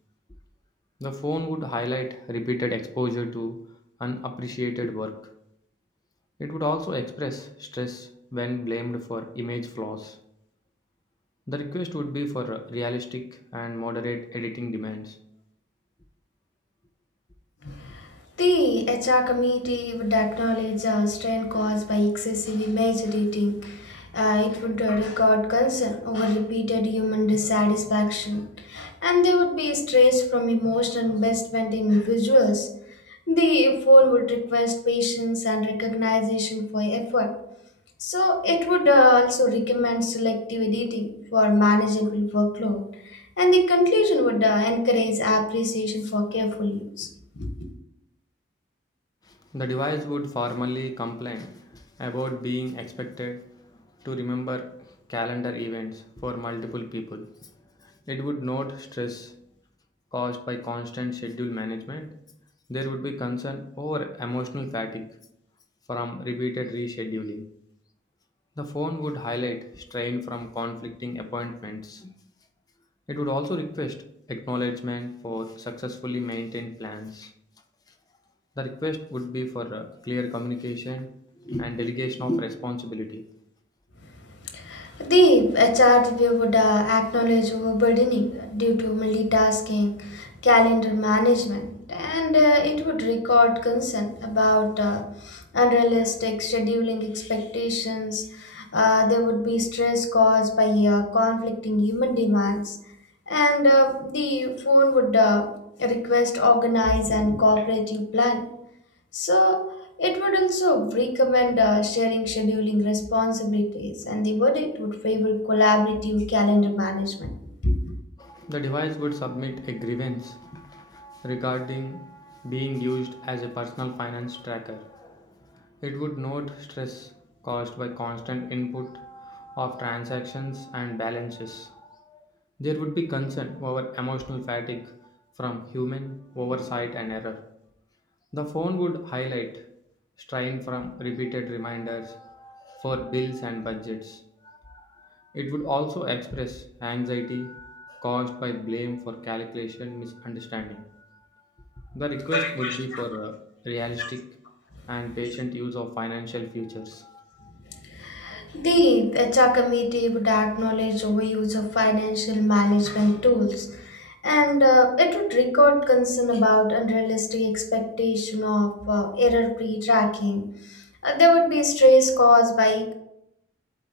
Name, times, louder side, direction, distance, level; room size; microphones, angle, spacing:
voice 1, 1.0-3.6 4.0-5.3 6.4-10.2 11.5-15.2 49.2-57.5 57.8-59.3 60.1-62.2 62.7-65.1 65.9-67.5 68.6-72.1 73.1-77.3 78.6-83.2 118.2-127.2 127.4-132.2 132.6-134.9 135.4-137.4 138.3-139.6 140.3-151.1 151.3-151.4 151.9-153.4 153.6-154.3 154.9-157.8 158.2-158.3, left 1 dB, 20° left, 0.5 m, -31 dB
voice 2, 17.6-18.0 18.4-32.7 33.3-37.3 38.0-42.8 43.1-47.1 47.4-47.5 84.5-102.8 103.3-105.5 105.8-108.4 109.1-109.6 110.0-117.3 117.6-117.7 152.3-153.0 154.0-154.1 157.9-170.4 170.7-172.9, left 1 dB, 85° left, 1.1 m, -21 dB
7.5 x 4.3 x 4.2 m
head